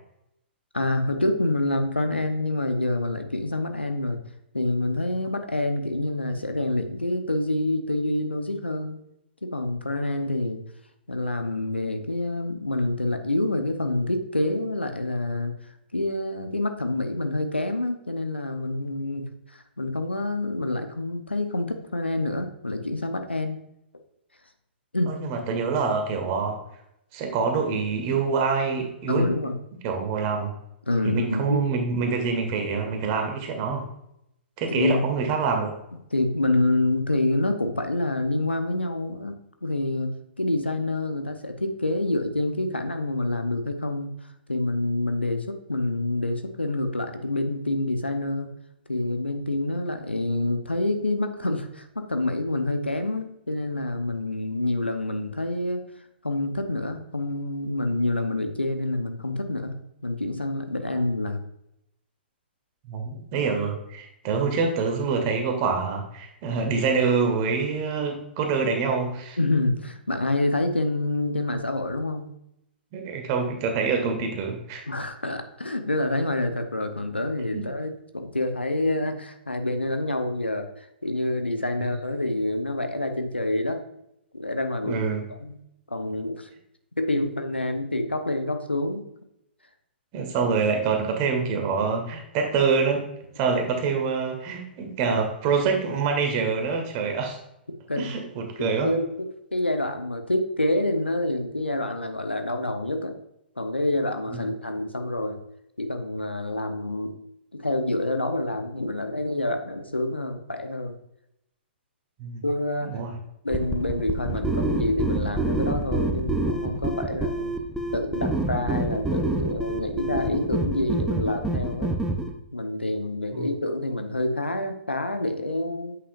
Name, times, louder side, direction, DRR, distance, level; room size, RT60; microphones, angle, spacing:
voice 1, 0.7-4.2 4.5-9.0 9.4-10.6 11.1-15.5 15.9-23.6 24.9-25.2 29.1-29.6 30.9-31.7 34.7-35.0 36.1-44.1 44.5-48.5 48.9-55.8 56.2-61.4 69.4-72.3 74.9-83.8 84.3-85.0 85.3-85.6 85.9-86.5 87.0-89.0 97.9-98.1 98.6-103.1 103.6-105.4 105.8-107.2 107.5-111.0 112.4-113.0 113.4-117.5 117.9-122.0 122.5-126.0, left 2 dB, 85° left, 6 dB, 0.9 m, -27 dB
voice 2, 25.0-26.6 27.1-29.3 29.8-30.5 31.0-33.9 34.6-35.7 60.9-61.0 62.9-69.4 72.9-74.8 77.5-77.7 81.8-81.9 84.8-85.2 90.1-93.1 93.3-97.4 98.0-98.9 104.3-104.5 112.2-112.4 112.9-113.1 123.3-123.5, right 5 dB, 35° right, 3 dB, 1.5 m, -26 dB
sound 1, 113.5-122.3, right 2 dB, 5° right, 0.6 m, -27 dB
8.1 x 5.9 x 2.5 m, 0.81 s
figure-of-eight pair, 115°, 6 cm